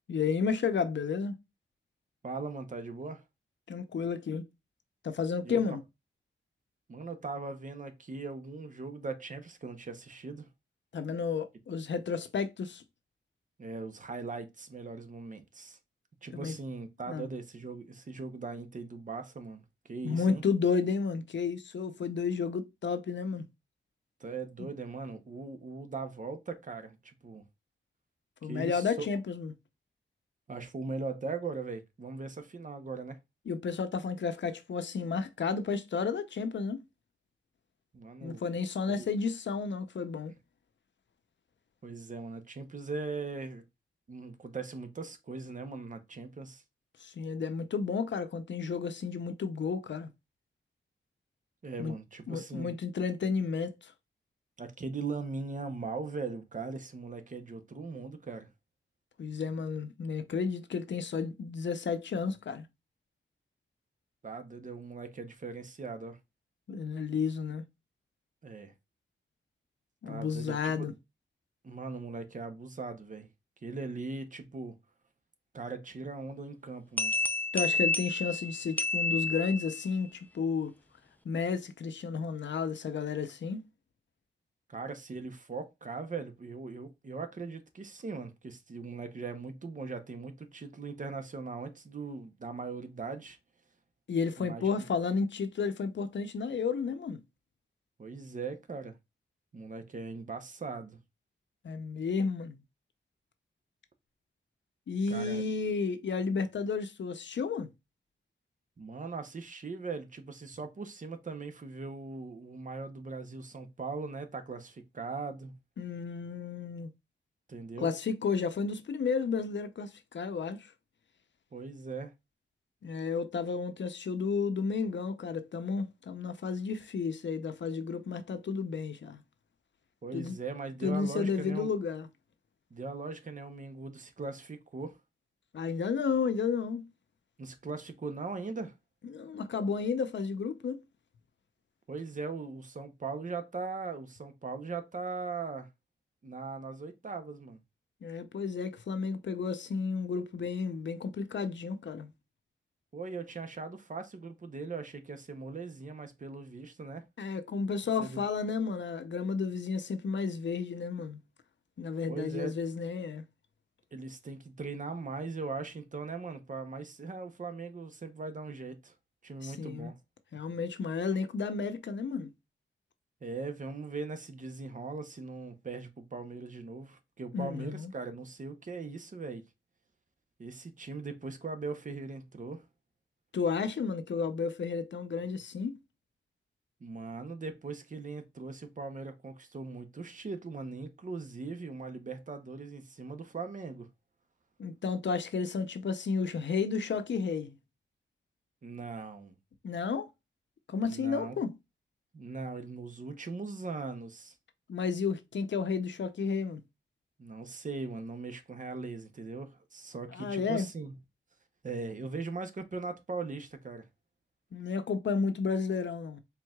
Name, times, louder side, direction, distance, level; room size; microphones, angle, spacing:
voice 1, 0.1-1.4 3.7-4.5 5.0-5.8 10.9-12.8 16.3-16.5 17.1-17.3 20.0-23.5 24.6-24.7 28.4-29.5 33.5-36.8 38.2-40.3 47.0-50.1 51.8-52.0 52.3-53.9 59.2-62.7 66.7-67.6 70.0-70.9 77.5-80.7 81.2-83.6 94.1-97.2 101.6-102.6 104.9-107.7 115.8-116.9 117.8-120.7 122.8-129.2 130.1-130.4 130.8-132.1 135.5-136.9 139.0-140.8 148.0-152.1 157.2-161.2 161.8-163.2 169.4-169.9 170.3-172.3 177.3-177.9 183.3-185.8 194.6-197.5 199.6-200.1 200.7-201.5 204.7-206.6 210.1-210.7 214.5-216.2, left 5 dB, 70° left, 0.6 m, -32 dB
voice 2, 2.2-3.2 5.4-5.8 6.9-10.5 13.6-15.8 16.2-19.6 19.9-20.4 24.2-27.4 28.4-29.1 30.5-33.2 37.9-38.4 38.9-39.0 41.8-43.6 44.1-46.6 51.6-52.7 54.6-58.5 64.2-66.2 68.4-68.7 70.1-70.7 71.6-73.3 73.6-74.8 75.5-77.2 84.7-93.4 94.4-94.9 98.0-99.0 99.5-101.0 105.1-105.4 108.8-115.6 117.5-117.9 121.5-122.1 130.0-131.7 132.7-135.0 137.4-138.7 141.9-145.7 146.2-147.6 152.9-157.0 158.0-158.2 162.1-162.6 163.9-168.9 169.2-170.0 173.2-179.4 180.4-182.7 186.8-193.9 198.6-199.4 200.8-201.4 202.1-204.4 207.2-211.0 211.6-213.9, right 4 dB, 40° right, 0.7 m, -40 dB
sound 1, 77.0-79.9, left 3 dB, 10° left, 0.4 m, -30 dB
4.6 x 3.6 x 2.3 m
wide cardioid pair, 150°, 20 cm